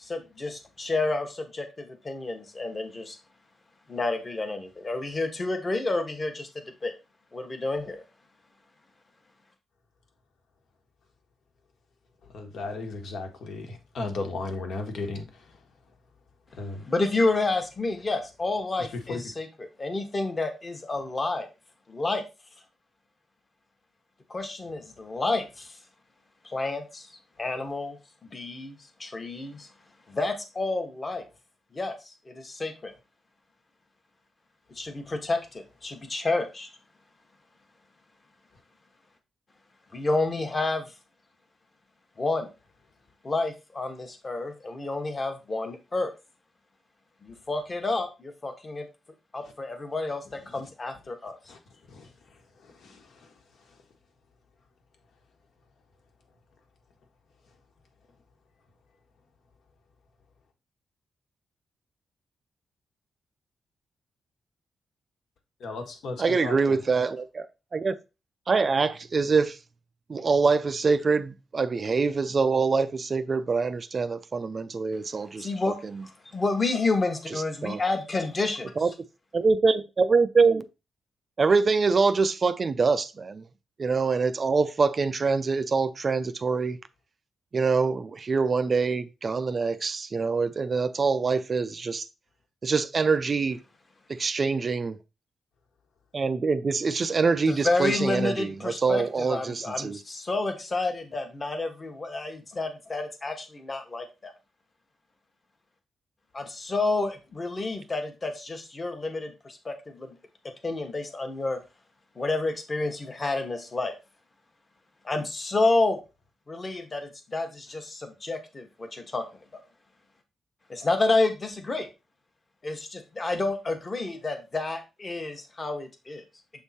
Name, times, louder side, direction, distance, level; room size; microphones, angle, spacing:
voice 1, 0.0-3.2 3.9-6.5 6.8-6.9 7.3-8.0 16.9-21.5 21.9-22.2 24.3-25.7 26.4-27.1 27.4-28.0 28.3-29.7 30.1-31.2 31.7-32.0 32.3-32.9 34.8-36.7 39.9-40.8 42.2-42.5 43.2-46.1 47.2-48.8 49.3-51.4 75.4-75.8 76.3-78.7 97.5-104.3 106.3-110.1 110.6-111.6 112.2-113.9 115.0-116.0 116.5-119.2 119.5-119.6 120.7-121.9 122.6-126.2, left 3 dB, 25° left, 1.1 m, -29 dB
voice 2, 12.3-15.4 16.6-16.9 19.1-19.2 51.5-51.6 51.9-52.1 52.6-53.3 65.6-66.8, left 3 dB, 70° left, 1.4 m, -35 dB
voice 3, 66.2-67.5 67.7-67.9 68.5-69.6 70.1-75.5 75.9-76.0 77.3-77.8 78.8-78.9 79.3-80.7 81.4-83.4 83.8-86.8 87.5-92.0 92.6-93.6 94.1-95.0 96.1-100.0, right 4 dB, 30° right, 0.4 m, -25 dB
7.0 x 3.6 x 4.1 m
wide cardioid pair, 175°, 0 cm